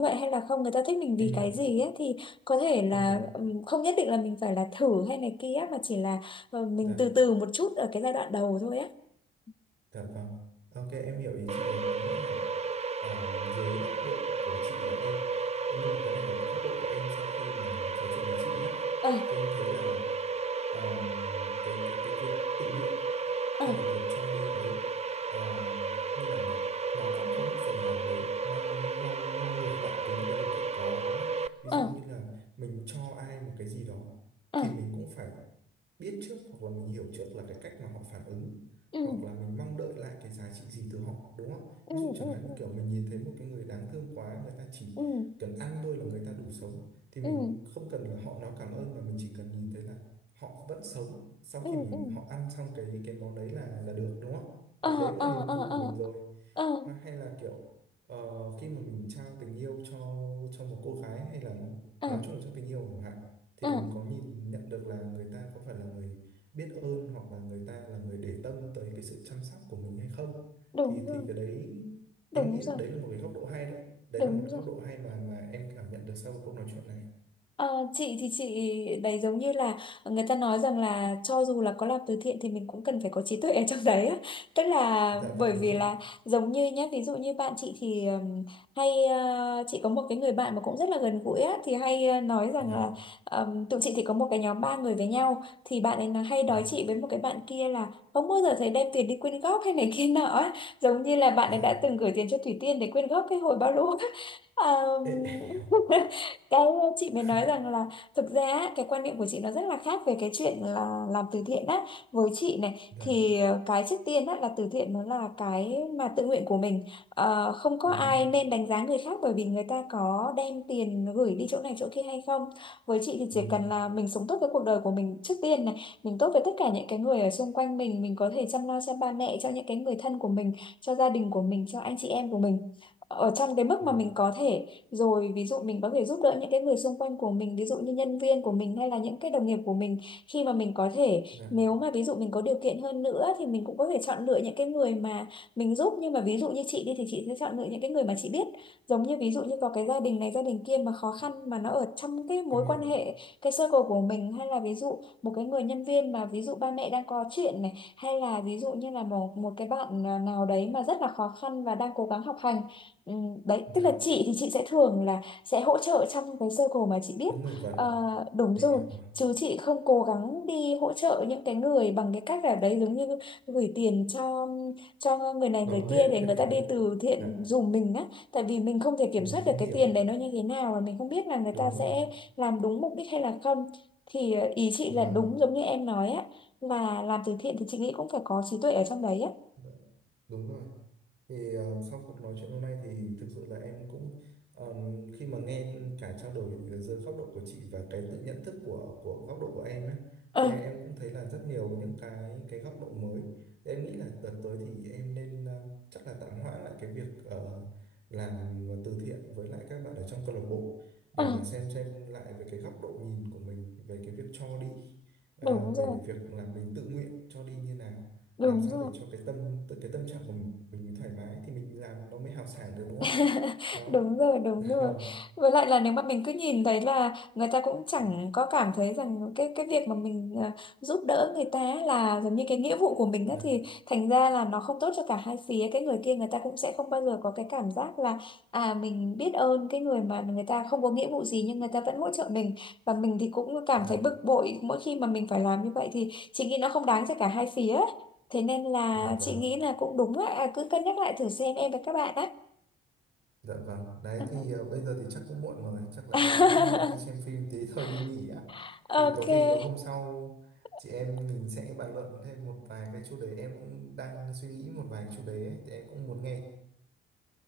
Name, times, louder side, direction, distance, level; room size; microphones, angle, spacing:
voice 1, 0.0-8.9 19.0-19.3 23.5-23.8 31.7-32.0 34.5-34.7 38.9-39.2 41.9-42.6 45.0-45.3 47.2-47.6 51.6-52.2 54.8-55.9 56.6-56.9 62.0-62.2 63.6-63.9 70.7-71.3 72.3-72.8 74.2-74.6 77.6-132.8 133.1-167.4 167.8-168.9 169.2-183.7 184.1-186.3 186.6-189.4 200.3-200.6 211.2-211.4 215.4-216.0 218.4-218.9 223.0-248.0 248.3-252.3 254.2-254.4 256.1-257.0 258.5-259.6, left 4 dB, 25° left, 1.0 m, -28 dB
voice 2, 1.2-1.5 2.9-3.3 6.8-7.0 9.9-10.4 10.7-12.4 13.0-15.4 15.7-18.8 19.3-20.1 20.7-23.0 23.6-24.8 25.3-26.6 26.9-31.3 31.6-32.3 32.6-34.1 34.6-35.4 36.0-38.6 39.0-45.0 45.4-46.9 47.1-50.1 50.4-54.5 54.8-56.2 56.9-57.7 58.1-61.8 62.1-63.2 63.6-66.2 66.5-70.4 70.9-71.9 72.3-77.1 85.1-85.9 92.6-92.9 96.5-96.7 101.5-101.7 105.0-105.7 107.2-107.5 112.9-113.2 117.9-118.3 123.3-123.7 133.8-134.0 141.3-141.5 152.5-152.9 163.7-163.9 167.3-167.9 168.6-169.0 175.7-176.7 177.2-177.4 179.2-179.9 181.5-182.0 184.9-185.3 189.6-189.8 190.3-190.8 191.3-194.2 194.5-200.1 200.4-203.3 203.6-207.7 208.1-214.9 215.4-218.1 218.4-223.1 223.7-224.0 224.6-225.1 233.3-233.5 243.8-244.0 248.9-249.5 253.4-266.4, right 5 dB, 60° right, 6.2 m, -39 dB
sound 1, 11.5-31.5, right 4 dB, 35° right, 1.2 m, -32 dB
26.5 x 22.5 x 6.1 m
cardioid pair, 90°, 20 cm